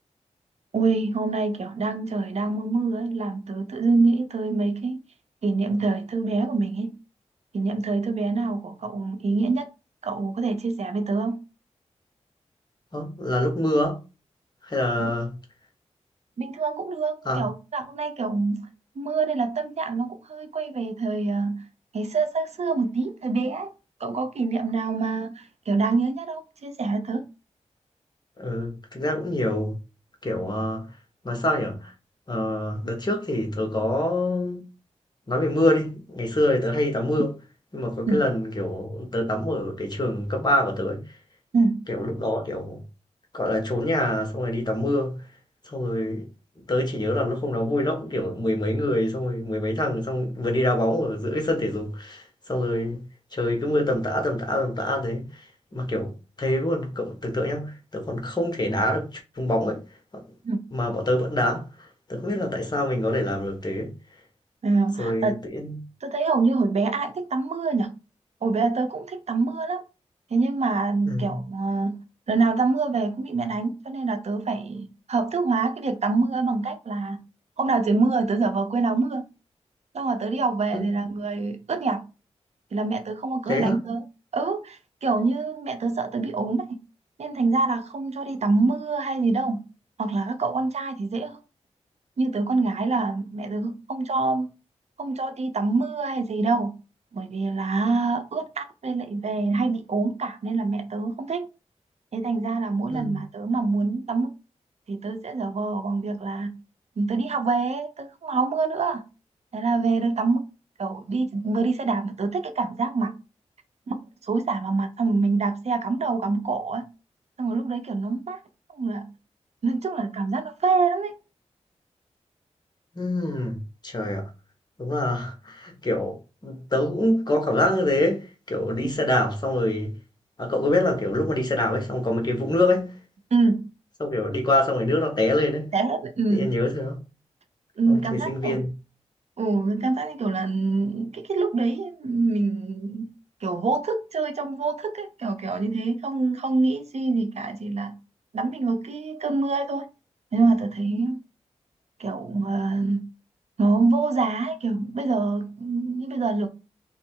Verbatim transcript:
Ôi, hôm nay, kiểu, đang trời đang mưa mưa ấy, làm tớ tự dưng nghĩ tới mấy cái kỷ niệm thời thơ bé của mình ấy. Kỷ niệm thời thơ bé nào của cậu ý nghĩa nhất? Cậu có thể chia sẻ với tớ không? Ơ, là lúc mưa á? Hay Ừm, là bình thường cũng được, à, kiểu, dạo hôm nay, kiểu, mưa nên là tâm trạng nó cũng hơi quay về thời, ờ, ngày xưa, xa xưa một tí, thời bé ấy. Cậu có kỷ niệm nào mà, kiểu, đáng nhớ nhất không? Chia sẻ với tớ. ừ, thực ra cũng nhiều, kiểu, ờ, nói sao nhỉ? Ờ, đợt trước thì tớ có nói về mưa đi, ngày xưa thì tớ hay tắm mưa, nhưng mà có cái Ừm, lần, kiểu, tớ tắm ở cái trường cấp ba của tớ ấy, ừm, kiểu, lúc đó, kiểu, gọi là, trốn nhà xong rồi đi tắm mưa, xong rồi tớ chỉ nhớ là lúc hôm đó vui lắm, kiểu, mười mấy người, xong rồi mười mấy thằng, xong vừa đi đá bóng ở giữa cái sân thể dục, xong rồi trời cứ mưa tầm tã, tầm tã, tầm tã thế. Mà, kiểu, thế luôn, cậu tưởng tượng nhá, tớ còn không thể đá được trúng bóng ấy, ừm. mà bọn tớ vẫn đá. Tớ không biết là tại sao mình có thể làm được thế. Ờ, ờ, Rồi tự nhiên tớ thấy hầu như hồi bé ai cũng thích tắm mưa nhỉ? Hồi bé tớ cũng thích tắm mưa lắm. Thế nhưng mà kiểu ừm, ờ, lần nào ra mưa về cũng bị mẹ đánh, cho nên là tớ phải hợp thức hóa cái việc tắm mưa bằng cách là hôm nào trời mưa tớ giả vờ quên áo mưa. Xong rồi tớ đi học về ơ, thì là người ướt nhẹp, thì là mẹ tớ không có cớ thế á? đánh tớ. Ừ, kiểu như mẹ tớ sợ tớ bị ốm này, nên thành ra là không cho đi tắm mưa hay gì đâu. Hoặc là các cậu con trai thì dễ hơn, như tớ con gái là mẹ tớ không cho không cho đi tắm mưa hay gì đâu, bởi vì là ướt át với lại về hay bị ốm cả nên là mẹ tớ không thích. Thế thành ra là mỗi lần mà Ừm, tớ mà muốn tắm mưa thì tớ sẽ giả vờ bằng việc là tớ đi học về tớ không áo mưa nữa, thế là về tớ tắm mưa, kiểu đi vừa đi xe đạp mà tớ thích cái cảm giác mà nước xối xả vào mặt xong rồi mình đạp xe cắm đầu cắm cổ ấy, xong rồi lúc đấy kiểu nó mát, xong là nói chung là cảm giác nó phê lắm ấy. ừm, trời ạ! Đúng là, kiểu, tớ cũng có cảm giác như thế, kiểu, đi xe đạp xong rồi à, cậu có biết là, kiểu, lúc mà đi xe đạp ấy, xong có mấy cái vũng nước ấy, Ừ, xong, kiểu, đi qua xong rồi nước nó té lên ấy, thế tự nhiên ừ. nhớ tới nó. Ôi, Ừm, cảm thời giác, sinh kiểu viên. ừ, cảm giác như kiểu là, cái cái lúc đấy mình, kiểu, vô thức, chơi trong vô thức ấy, kiểu, kiểu như thế, không không nghĩ suy gì cả, chỉ là đắm mình vào cái cơn mưa ấy thôi. Nhưng mà tớ thấy, kiểu, ờ, nó vô giá ấy, kiểu, bây giờ như bây giờ được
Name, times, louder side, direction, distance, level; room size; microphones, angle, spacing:
voice 1, 0.7-5.0 5.4-6.9 7.5-9.7 10.0-11.4 15.0-15.1 16.4-18.7 19.0-21.6 21.9-23.7 24.0-27.2 38.1-38.2 41.5-41.8 60.4-60.6 64.6-65.4 66.0-67.9 68.4-69.8 70.3-72.0 72.3-77.2 77.6-79.2 79.9-82.0 82.7-84.0 84.3-86.8 87.2-89.6 90.0-91.4 92.2-94.5 95.0-96.7 97.1-101.5 102.1-104.3 104.9-106.5 107.0-109.0 109.5-110.4 110.8-113.1 113.9-114.0 114.2-116.8 117.4-118.4 118.7-119.1 119.6-121.1 133.3-133.7 135.7-136.5 137.8-138.6 139.4-143.1 143.4-147.9 148.3-149.8 150.3-151.2 152.0-153.1 153.6-156.5, right 3 dB, 65° right, 0.7 m, -25 dB
voice 2, 12.9-14.0 14.6-15.4 17.2-17.5 28.4-29.8 30.2-31.0 31.2-31.9 32.3-34.7 35.3-37.3 37.7-41.2 41.9-42.8 43.3-45.3 45.6-46.3 46.7-53.0 53.3-59.8 60.1-60.2 60.7-64.0 65.0-65.9 71.1-71.4 80.7-80.9 83.5-83.8 102.9-103.2 122.9-123.6 123.8-124.3 124.8-130.0 130.4-133.0 134.0-135.7 136.3-137.0 137.9-138.7, left 1 dB, 35° left, 1.4 m, -25 dB
3.3 x 3.1 x 4.6 m
cardioid pair, 60°, 12 cm